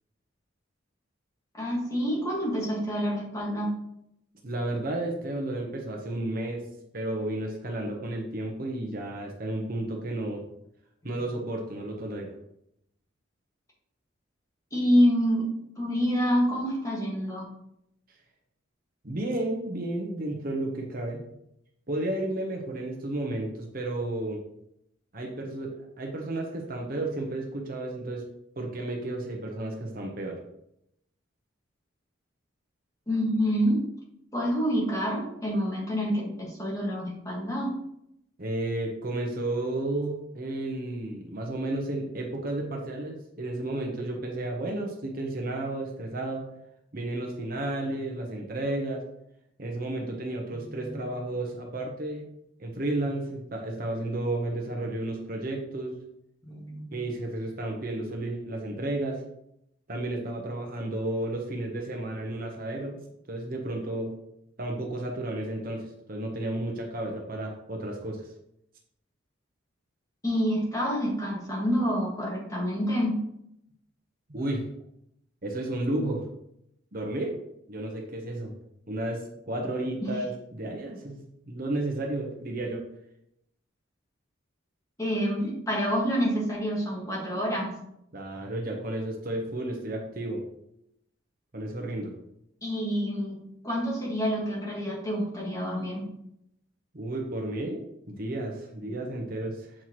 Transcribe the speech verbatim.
Ah, sí, ¿cuándo empezó este dolor de espalda? La verdad, este dolor empezó hace un mes, pero vino escalando con el tiempo y ya está en un punto que no, no lo soporto, no lo tolero. ¿Y mm, tu vida cómo está yendo? Bien, bien, dentro de lo que cabe. Podría irme mejor en estos momentos, pero hay, perso- hay personas que están peor, siempre he escuchado eso, entonces, ¿por qué me quedo si hay personas que están peor? Ujú. ¿Puedes ubicar el momento en el que empezó el dolor de espalda? Eh, comenzó en más o menos en épocas de parciales. En ese momento yo pensé, ah, bueno, estoy tensionado, estresado, vienen los finales, las entregas. En ese momento tenía otros tres trabajos aparte en freelance, esta- estaba haciendo el desarrollo de unos proyectos, mis jefes estaban pidiendo soli- las entregas, también estaba trabajando los fines de semana en un asadero, entonces de pronto estaba un poco saturado en ese entonces, entonces no tenía mucha cabeza para otras cosas. ¿Y estabas descansando correctamente? Uy, eso es un lujo. ¿Dormir? Yo no sé qué es eso. Unas cuatro horitas diarias es lo necesario, diría yo. Eh, para vos lo necesario son cuatro horas. Claro, ya con eso estoy full, estoy activo. Con eso rindo. ¿Y mm, cuánto sería lo que en realidad te gustaría dormir? Uy, por mí, días, días enteros.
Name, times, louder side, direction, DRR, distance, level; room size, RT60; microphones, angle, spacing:
voice 1, 1.5-3.7 14.7-15.4 15.8-17.5 33.1-33.8 34.3-37.7 50.5-51.0 56.4-56.9 70.2-73.2 80.0-80.1 85.0-87.8 92.6-93.4 93.6-96.1, equal, 15° left, -4 dB, 1.7 m, -27 dB
voice 2, 4.4-6.6 6.9-10.5 11.0-12.3 19.0-21.3 21.9-24.4 25.1-28.2 28.6-30.4 38.4-46.5 46.9-49.0 49.6-52.3 52.6-56.0 56.9-59.2 59.9-63.0 63.3-64.1 64.6-68.2 74.3-74.6 75.4-76.3 76.9-77.3 77.7-78.5 78.9-82.8 88.1-90.4 91.5-92.1 96.9-99.7, right 1 dB, 45° right, 1 dB, 0.9 m, -32 dB
7.4 x 4.5 x 3.0 m, 0.76 s
head